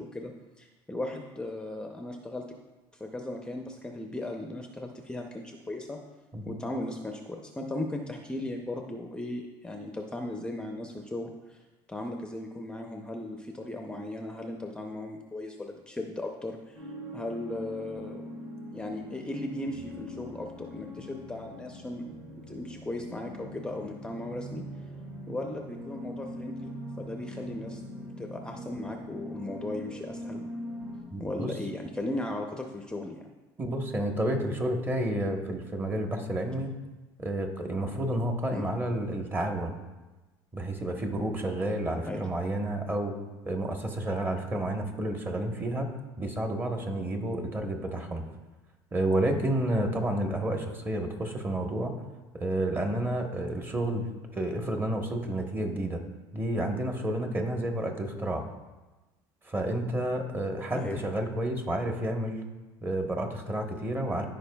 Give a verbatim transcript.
وكده. الواحد آه، انا اشتغلت في كذا مكان، بس كانت البيئه اللي انا اشتغلت فيها ما كانتش كويسه، والتعامل مع الناس ما كانش كويس. فانت ممكن تحكي لي برضو ايه يعني انت بتتعامل ازاي مع الناس في الشغل؟ تعاملك ازاي بيكون معاهم؟ هل في طريقه معينه؟ هل انت بتتعامل معاهم كويس ولا بتشد اكتر؟ هل آه، يعني ايه اللي بيمشي في الشغل اكتر، انك تشد على الناس عشان تمشي كويس معاك او كده، او انك تتعامل معاهم رسمي، ولا بيكون الموضوع فريندلي فده بيخلي الناس تبقى احسن معاك والموضوع يمشي اسهل، ولا ايه؟ بص يعني كلمني عن علاقتك في الشغل يعني. بص يعني طبيعة الشغل بتاعي في في مجال البحث العلمي، آه، المفروض إن هو قائم على التعاون، بحيث يبقى في جروب شغال على فكرة ايوه معينة، أو مؤسسة شغالة على فكرة معينة، في كل اللي شغالين فيها بيساعدوا بعض عشان يجيبوا التارجت بتاعهم. آه، ولكن آه، طبعا الأهواء الشخصية بتخش في الموضوع، آه، لأن أنا آه، الشغل، آه، افرض إن أنا وصلت لنتيجة جديدة، دي عندنا في شغلنا كأنها زي براءة الاختراع. فأنت آه، حد ايوه شغال كويس وعارف يعمل آه، براءات اختراع كتيرة، وعارف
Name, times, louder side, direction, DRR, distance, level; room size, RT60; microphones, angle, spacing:
voice 1, 0.0-2.4 3.0-6.0 6.5-11.6 11.9-16.9 17.1-18.2 18.7-22.0 22.5-24.6 25.3-26.7 27.0-27.8 28.2-30.5 31.2-33.3 38.5-38.7 42.0-42.2 60.7-61.0, left 1 dB, 10° left, 2 dB, 0.6 m, -37 dB
sound 1, 16.7-31.0, equal, 45° right, 2.5 m, -42 dB
voice 2, 31.1-31.5 33.6-36.7 37.2-39.8 40.5-43.1 43.4-48.2 48.9-51.9 52.3-56.0 56.3-58.4 59.4-62.4 62.8-64.3, right 1 dB, 20° right, 4 dB, 1.1 m, -30 dB
14.5 x 4.9 x 2.3 m, 1.2 s
cardioid pair, 115°, 10 cm